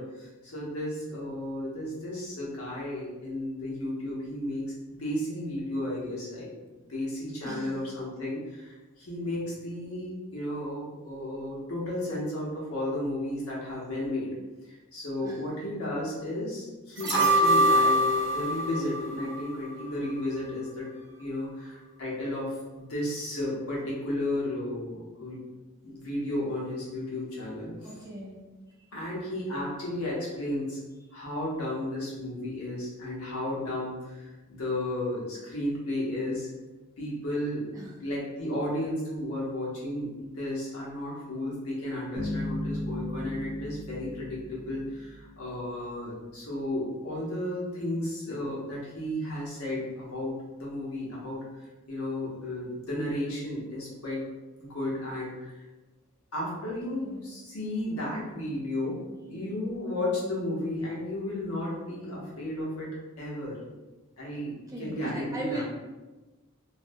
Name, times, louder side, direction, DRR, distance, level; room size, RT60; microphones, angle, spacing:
voice 1, 0.0-6.5 6.7-14.3 14.7-20.9 21.2-25.4 25.8-28.0 28.9-30.8 31.1-36.5 37.0-37.6 38.0-51.4 51.9-54.3 54.6-55.6 56.3-59.0 59.3-62.9 63.2-63.6 64.2-65.6, left 1 dB, 80° left, -5 dB, 0.9 m, -33 dB
voice 2, 7.4-7.8 15.2-15.4 27.8-28.5 37.7-37.9 56.9-57.2 64.7-65.6, right 1 dB, 15° right, -3 dB, 0.5 m, -38 dB
sound 1, 17.0-20.1 20.4-20.5, equal, 50° right, 0.8 m, -24 dB
Bass guitar, 42.2-45.2, left 1 dB, 55° left, 0.7 m, -35 dB
2.5 x 2.1 x 2.6 m, 1.1 s
head